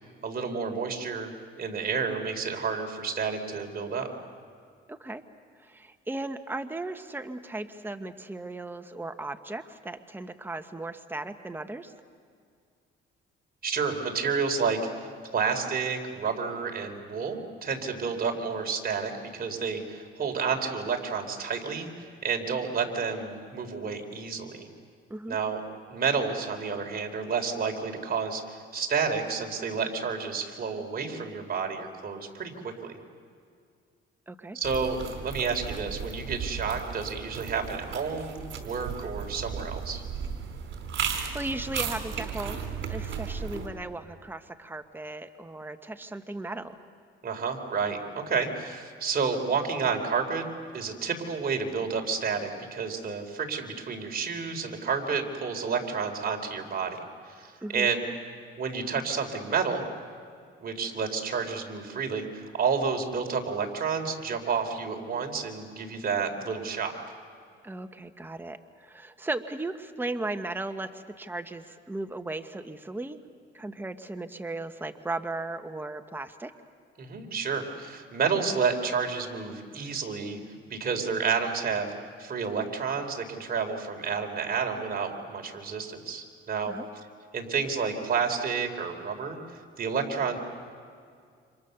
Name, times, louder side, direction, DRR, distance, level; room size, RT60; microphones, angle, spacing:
voice 1, 0.2-4.1 13.6-14.8 15.3-24.7 25.3-25.6 25.9-32.9 34.5-40.0 47.2-50.4 50.7-57.0 57.3-58.0 58.6-59.8 60.6-67.0 77.0-80.4 80.7-81.9 82.2-86.7 87.3-89.4 89.8-90.4, right 5 dB, 50° right, 3 dB, 4.1 m, -30 dB
voice 2, 4.9-5.2 5.6-11.9 25.1-25.4 34.3-34.6 41.3-42.6 42.9-46.8 57.6-57.9 67.6-73.2 73.5-76.5 86.7-86.9, right 2 dB, 10° right, 7 dB, 1.3 m, -36 dB
sound 1, 34.6-43.7, right 7 dB, 70° right, 4.3 m, -35 dB
29.5 x 27.0 x 6.8 m, 2.2 s
cardioid pair, 90°, 20 cm